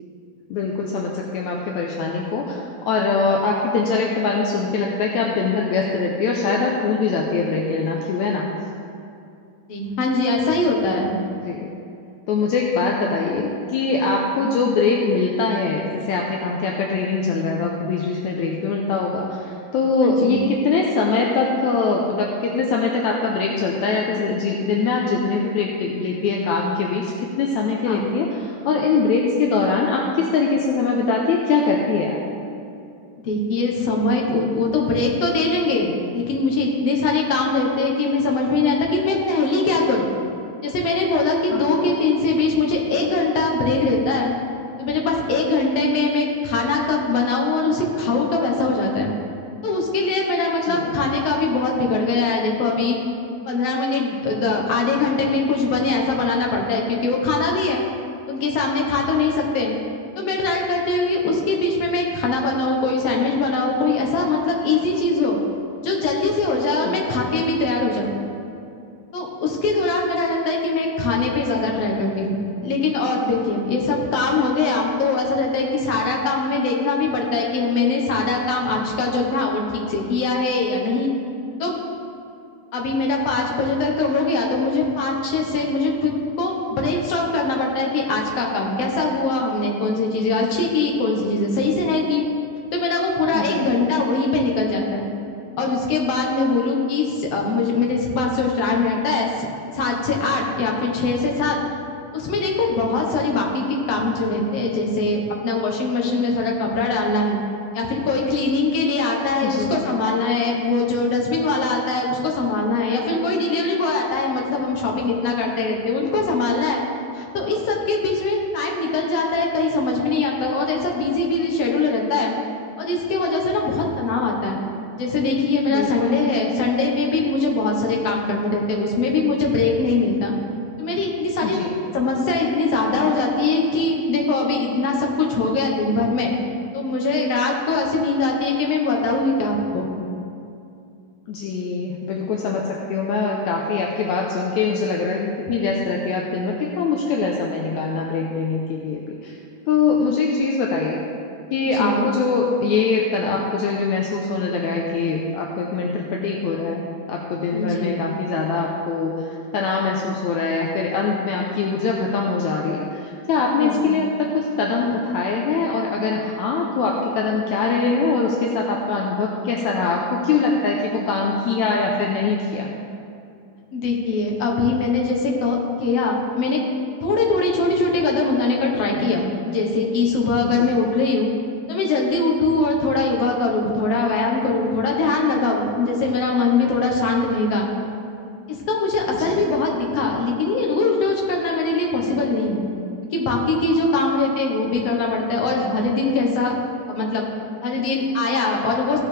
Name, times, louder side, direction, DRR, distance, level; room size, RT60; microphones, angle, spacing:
voice 1, 0.5-8.5 11.4-11.7 12.3-32.2 41.5-41.9 50.7-50.9 66.8-67.0 67.3-67.4 93.3-93.7 109.4-109.8 125.7-126.2 131.4-131.7 141.3-149.3 149.7-151.0 151.5-156.8 157.1-172.7 180.4-180.7 189.1-189.4 193.9-194.1, left 4 dB, 75° left, 0 dB, 1.9 m, -22 dB
voice 2, 9.7-11.1 20.0-20.4 27.9-28.1 33.2-40.1 40.6-44.3 44.8-49.1 49.6-53.0 53.5-57.8 58.3-59.8 60.2-65.4 65.8-68.1 69.1-81.1 81.6-81.8 82.7-92.3 92.7-95.1 95.6-99.5 99.7-101.6 102.1-107.4 107.7-116.8 117.1-122.4 122.8-124.6 125.0-130.3 130.8-131.6 131.9-136.3 136.7-139.9 151.7-152.1 157.5-157.9 163.6-163.9 173.7-176.6 177.0-181.3 181.7-187.7 188.5-192.6 193.1-196.5 196.9-197.3 197.6-199.0, left 3 dB, 60° left, 0 dB, 2.1 m, -22 dB
16.0 x 7.4 x 3.4 m, 2.5 s
omnidirectional pair, 3.5 m